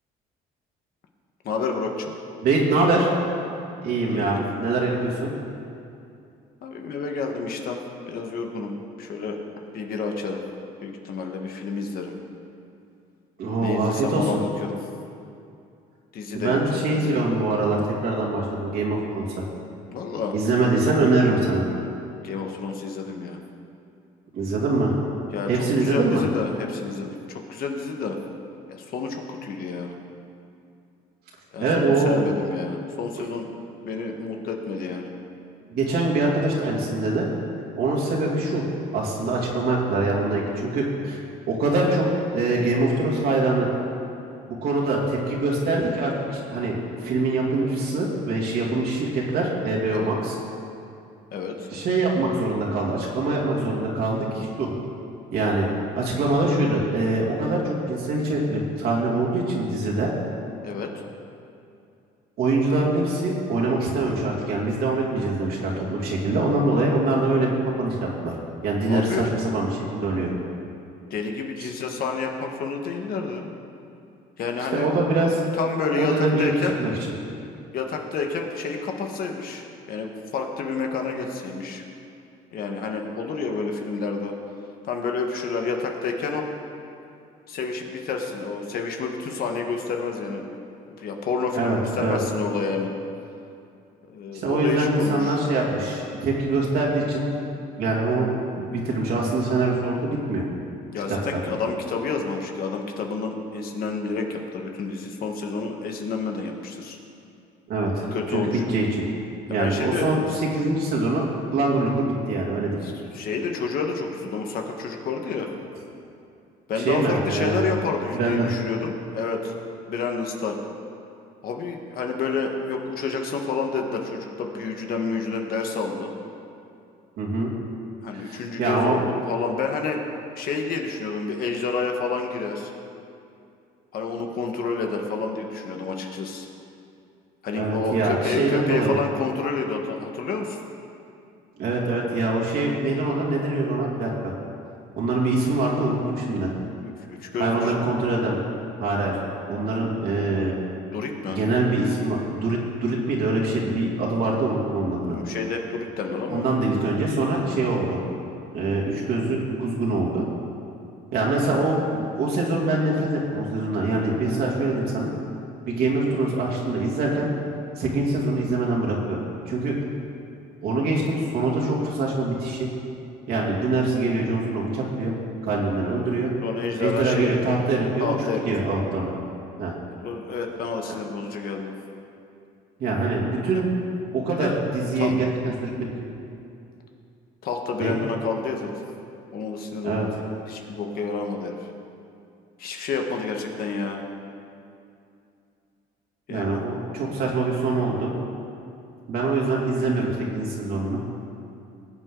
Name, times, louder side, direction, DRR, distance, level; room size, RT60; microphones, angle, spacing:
voice 1, 1.4-2.1 4.1-4.4 6.6-7.8 8.1-9.4 9.7-10.4 10.8-12.1 13.6-14.8 16.1-16.6 16.9-17.2 17.7-17.8 19.9-20.3 22.2-23.4 25.3-25.5 25.8-28.2 28.7-29.9 31.5-33.5 33.8-35.1 49.9-50.1 51.3-51.7 60.6-61.0 68.9-69.3 71.1-73.5 74.4-74.9 75.6-76.8 77.7-81.8 82.5-84.3 84.8-86.4 87.5-90.4 90.8-92.9 94.1-95.4 100.9-107.0 108.1-108.6 109.5-110.1 112.8-115.5 116.7-119.5 119.9-120.6 121.4-126.1 128.0-130.0 130.4-132.7 133.9-136.5 137.4-140.6 146.8-147.9 150.9-151.4 155.1-156.5 161.4-161.6 176.4-177.4 178.0-178.4 180.0-181.7 183.5-183.6 184.3-184.5 185.0-185.1 187.4-188.7 189.3-190.1 190.5-191.7 192.6-194.0 196.3-196.6, left 4 dB, 60° left, 3 dB, 1.5 m, -29 dB
voice 2, 2.4-3.1 3.8-5.3 13.4-14.4 16.3-19.3 20.3-21.6 24.3-24.9 25.5-26.2 31.6-32.4 33.2-33.3 35.7-37.2 37.8-41.2 41.5-42.1 42.3-43.7 44.6-50.4 51.7-54.7 55.3-55.7 56.0-60.1 62.4-67.5 67.8-68.0 68.2-68.3 68.6-70.3 71.6-71.7 74.7-75.4 76.0-76.9 91.6-92.2 94.3-97.3 97.8-100.4 101.1-101.4 107.7-109.0 109.5-111.2 111.5-112.8 116.7-117.7 118.1-118.5 127.2-127.5 128.1-129.0 137.5-139.0 141.6-144.3 144.9-146.5 147.4-148.4 148.8-149.2 149.5-150.6 151.3-155.2 156.3-158.0 158.5-160.2 161.1-165.1 165.7-167.3 167.8-169.2 169.5-169.8 170.6-172.7 173.3-175.1 175.4-176.3 176.8-178.1 178.4-179.1 179.6-179.7 180.9-181.0 182.8-183.7 184.1-185.7 186.0-186.1 187.8-188.0 189.8-190.1 196.3-198.1 199.1-201.1, right 2 dB, 65° right, -3 dB, 2.8 m, -24 dB
19.5 x 8.2 x 3.9 m, 2.6 s
cardioid pair, 110°, 17 cm